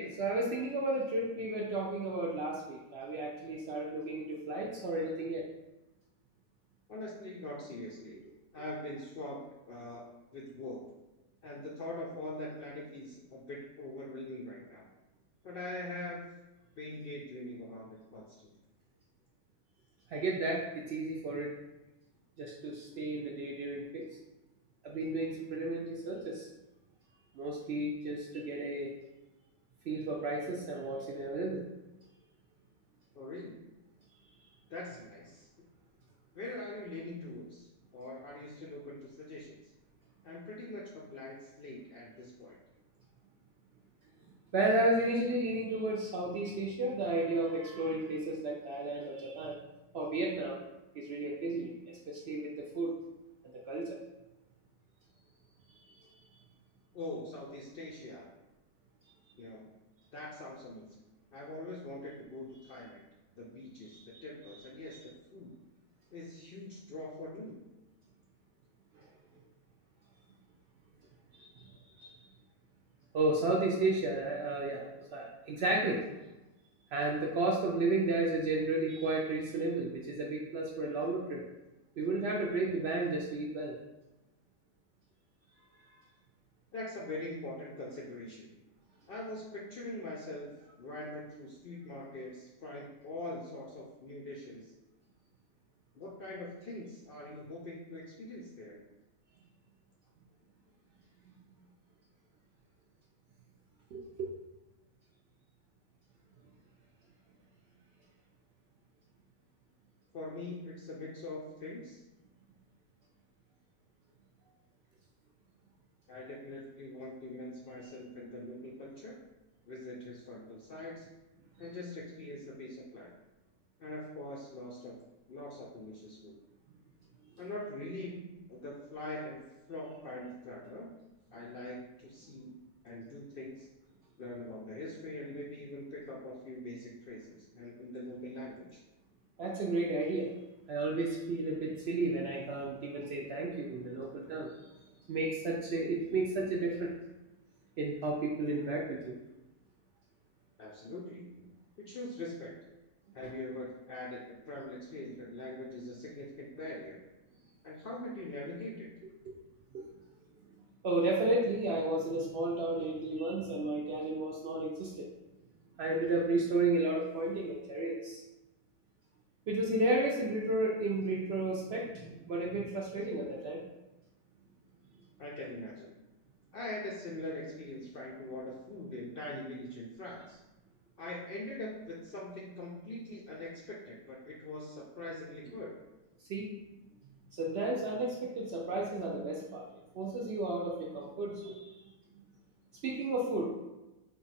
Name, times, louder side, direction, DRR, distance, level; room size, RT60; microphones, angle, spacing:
voice 1, 0.0-5.5 20.1-21.5 22.4-24.0 24.8-26.5 27.3-28.9 29.9-31.6 44.5-49.6 49.9-50.6 50.9-52.9 53.5-54.0 63.9-64.0 71.3-71.7 72.0-72.2 73.1-76.0 76.9-81.4 82.0-83.8 101.3-101.4 103.9-104.3 139.4-140.3 140.7-144.7 145.1-146.9 147.8-149.1 159.3-159.4 159.7-159.8 160.8-165.0 165.8-168.2 169.5-173.6 186.3-186.5 187.4-189.6 189.9-191.8 192.8-193.5, right 2 dB, 65° right, -2 dB, 0.6 m, -33 dB
voice 2, 6.9-8.2 8.5-10.1 10.3-10.8 11.4-14.8 15.4-16.2 16.8-18.5 33.1-33.6 34.7-35.5 36.3-39.7 40.2-42.6 56.9-58.3 59.4-59.7 60.1-61.0 61.3-63.0 63.4-65.5 66.1-67.6 86.7-88.5 89.1-90.5 90.8-94.7 95.9-98.8 110.1-112.0 116.1-119.2 119.7-121.1 121.6-123.1 123.8-125.0 125.3-126.4 127.4-129.4 129.7-131.0 131.3-132.5 132.8-133.7 134.2-138.8 150.6-151.5 151.8-152.5 153.1-157.0 157.6-158.9 175.2-175.9 176.5-180.4 181.0-185.7, left 1 dB, 60° left, -3 dB, 0.6 m, -43 dB
3.8 x 2.4 x 4.0 m, 1.0 s
omnidirectional pair, 1.5 m